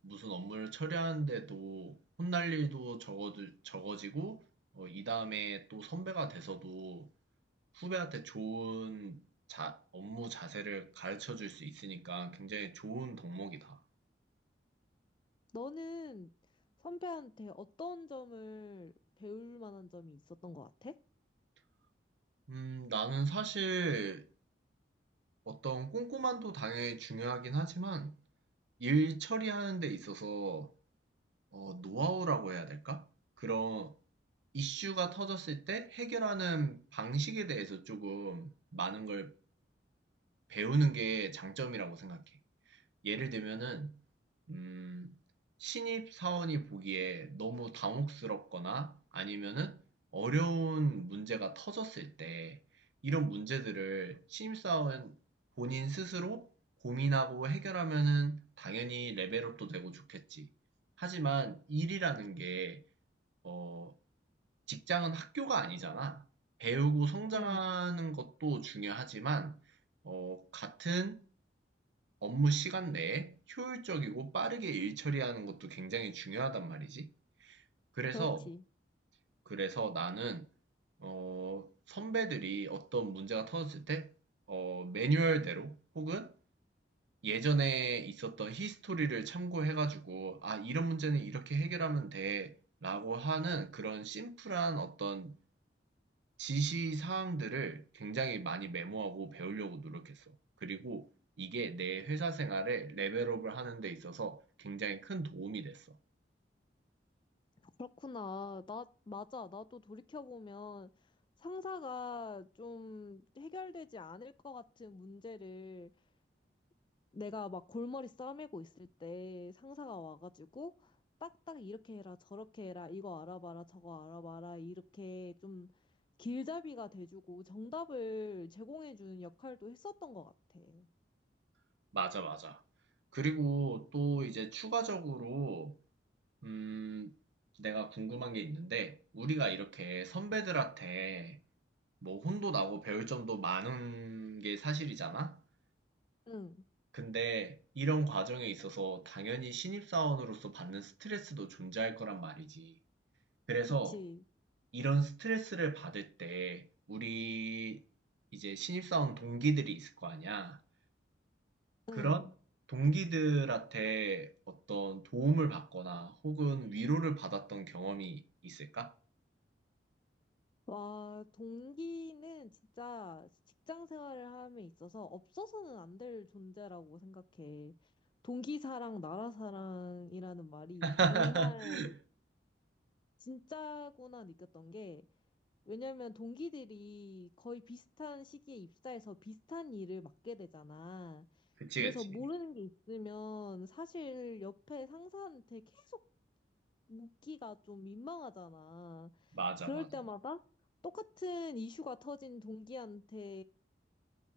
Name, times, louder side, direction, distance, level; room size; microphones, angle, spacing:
voice 1, 0.0-4.4 4.7-7.1 7.7-9.2 9.5-13.8 22.5-24.3 25.5-28.1 28.8-30.7 31.5-33.1 33.4-33.9 34.5-39.3 40.5-42.2 43.0-44.0 44.5-45.1 45.6-49.8 50.1-52.6 53.0-55.2 55.6-56.5 56.8-60.5 61.0-62.8 63.4-63.9 64.7-66.2 66.6-69.6 70.0-71.2 72.2-77.1 77.4-77.6 78.0-78.5 79.5-80.5 81.0-84.1 84.5-86.3 87.2-92.5 92.8-95.4 96.4-100.3 100.6-101.1 101.4-106.0 131.9-132.6 133.1-135.7 136.4-137.1 137.6-141.4 142.0-145.4 146.9-152.8 153.5-153.9 154.7-157.8 158.3-160.6 162.0-162.3 162.7-168.9 180.8-182.0 191.6-191.9 199.3-199.9, right 4 dB, 75° right, 0.7 m, -36 dB
voice 2, 15.5-16.3 16.8-18.9 19.2-20.9 67.3-67.6 78.1-78.6 107.8-110.9 111.4-115.9 117.1-120.9 121.2-125.7 126.2-130.9 146.3-146.6 153.9-154.2 161.9-162.3 170.7-172.5 172.8-173.3 173.7-177.7 178.2-181.9 183.2-185.0 185.7-191.3 191.7-195.8 196.9-199.1 199.6-200.4 200.8-203.4, left 3 dB, 25° left, 0.3 m, -45 dB
7.2 x 3.9 x 6.1 m
head